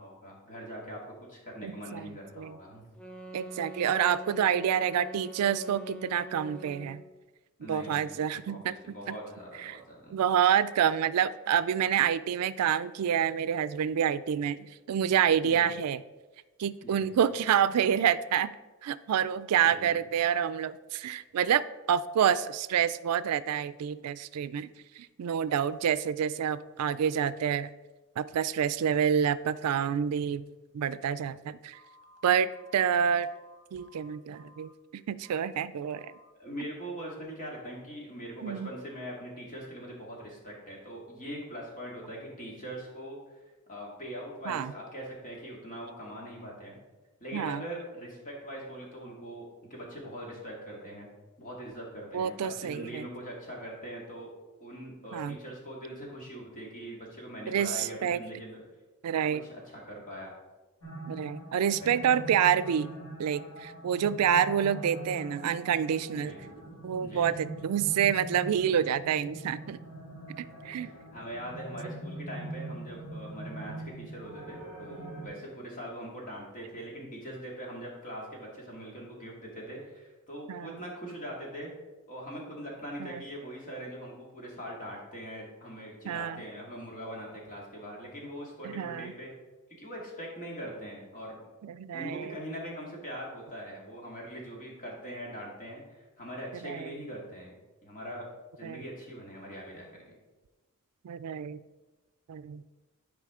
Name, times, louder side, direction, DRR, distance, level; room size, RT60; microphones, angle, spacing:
voice 1, 0.0-2.8 7.6-8.2 8.5-10.2 15.4-15.7 16.8-17.1 19.6-20.0 36.4-43.2 43.7-46.8 47.2-51.1 51.4-54.3 54.6-58.6 59.4-60.3 61.8-61.9 66.2-66.5 67.0-67.4 70.8-81.7 82.1-89.3 89.8-91.4 91.9-97.5 97.8-98.3 98.6-100.0, equal, 35° left, -3 dB, 2.1 m, -42 dB
voice 2, 1.6-2.1 2.4-2.6 3.3-7.0 7.7-9.2 9.6-9.8 10.1-16.0 16.6-18.5 18.8-24.7 25.0-27.7 28.2-30.4 30.7-31.8 32.2-33.3 33.7-36.1 38.4-38.7 44.5-44.7 47.3-47.6 52.1-53.1 55.1-55.4 57.5-58.2 59.0-59.4 61.1-62.9 63.2-66.3 66.8-69.8 70.4-70.9 80.5-80.8 83.0-83.2 86.1-86.4 88.6-89.1 91.6-92.4 96.6-96.9 98.6-98.8 101.0-101.6 102.3-102.7, right 8 dB, 90° right, 16 dB, 0.4 m, -28 dB
sound 1, 3.0-7.2, right 1 dB, 5° left, 0.5 m, -44 dB
Telephone, 31.7-34.6 35.2-35.5 35.9-36.2, equal, 50° right, 1.1 m, -57 dB
sound 2, 60.8-75.3, right 2 dB, 80° left, 2.6 m, -43 dB
11.5 x 4.8 x 3.7 m, 1.2 s
head